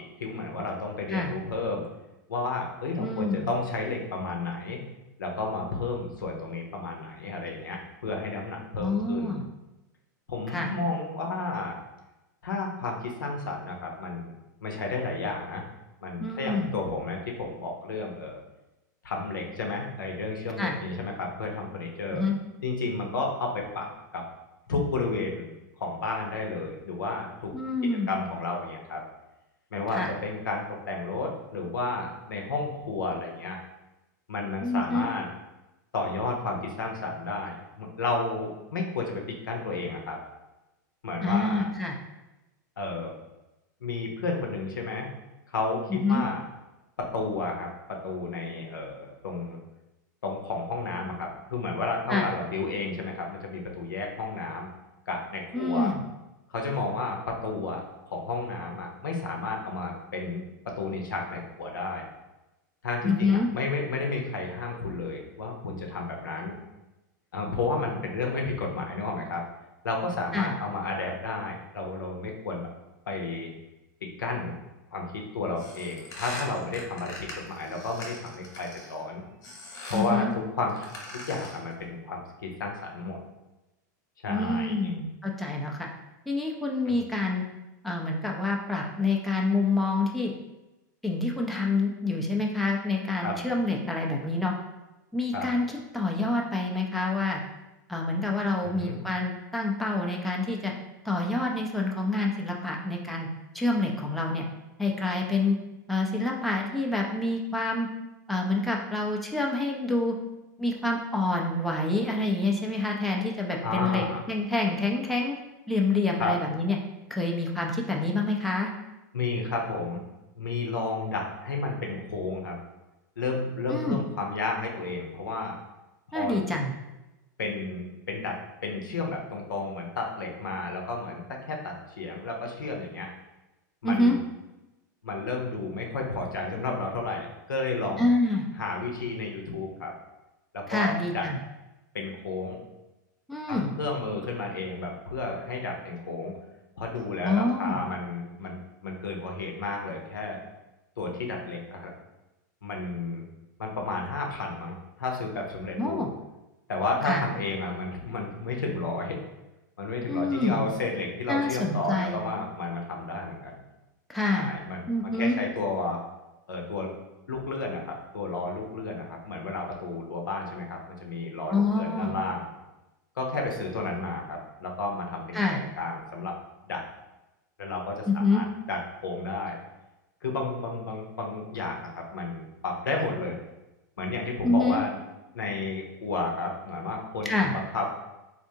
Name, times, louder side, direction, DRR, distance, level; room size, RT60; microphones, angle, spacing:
voice 1, 0.0-1.8 2.3-4.8 5.2-9.4 10.3-11.8 12.4-14.3 14.6-15.6 16.0-18.4 19.0-22.2 22.6-23.9 24.1-24.2 24.7-25.5 25.8-27.5 27.8-29.0 29.7-33.6 34.3-35.3 35.9-40.2 41.0-41.7 42.8-43.1 43.8-45.1 45.5-46.4 47.0-49.6 50.2-54.7 55.1-55.9 56.5-57.8 58.1-62.1 62.8-66.6 67.3-69.4 69.8-72.7 73.1-73.5 74.2-74.5 74.9-79.2 79.9-80.8 81.1-83.2 84.2-84.9 86.9-87.0 93.2-93.4 95.3-95.5 98.6-99.0 113.6-114.2 116.2-116.4 119.1-120.0 120.3-122.6 123.2-125.5 126.1-126.4 127.4-133.1 133.8-134.2 135.0-138.1 138.6-139.9 140.5-141.3 141.9-142.6 143.5-146.3 146.8-150.4 151.0-151.9 152.6-153.3 153.6-156.1 156.7-159.2 159.8-163.6 164.3-166.0 166.5-166.9 167.3-172.5 173.2-176.4 176.6-176.8 177.6-179.6 180.2-183.4 184.0-185.0 185.3-187.9, left 3 dB, 90° left, 1 dB, 0.6 m, -32 dB
voice 2, 3.0-3.5 8.8-9.4 10.5-10.7 16.2-16.7 20.6-20.8 22.1-22.3 27.5-28.1 29.9-30.1 34.6-35.1 41.2-41.9 45.9-46.2 52.1-52.3 55.5-56.0 63.0-63.5 70.3-70.5 79.9-80.3 84.3-85.9 86.3-87.4 87.8-90.3 91.0-94.5 95.1-95.7 95.9-97.4 97.9-100.7 101.0-103.3 103.5-104.5 104.8-105.6 105.9-107.9 108.3-110.1 110.6-115.4 115.7-116.8 117.1-118.7 123.7-124.0 126.1-126.7 133.8-134.2 138.0-138.4 140.7-141.4 143.3-143.7 147.2-147.8 155.8-156.1 157.0-157.2 160.1-160.6 161.3-162.2 164.1-164.5 164.9-165.4 171.5-172.1 175.3-175.6 178.1-178.4 184.4-184.8 187.2-187.5, left 2 dB, ahead, -1 dB, 0.4 m, -27 dB
sound 1, 75.6-79.0 79.4-80.1 80.7-81.7, left 1 dB, 35° left, 1.1 m, -41 dB
3.4 x 2.5 x 2.6 m, 1.0 s
hypercardioid pair, 105°, 10 cm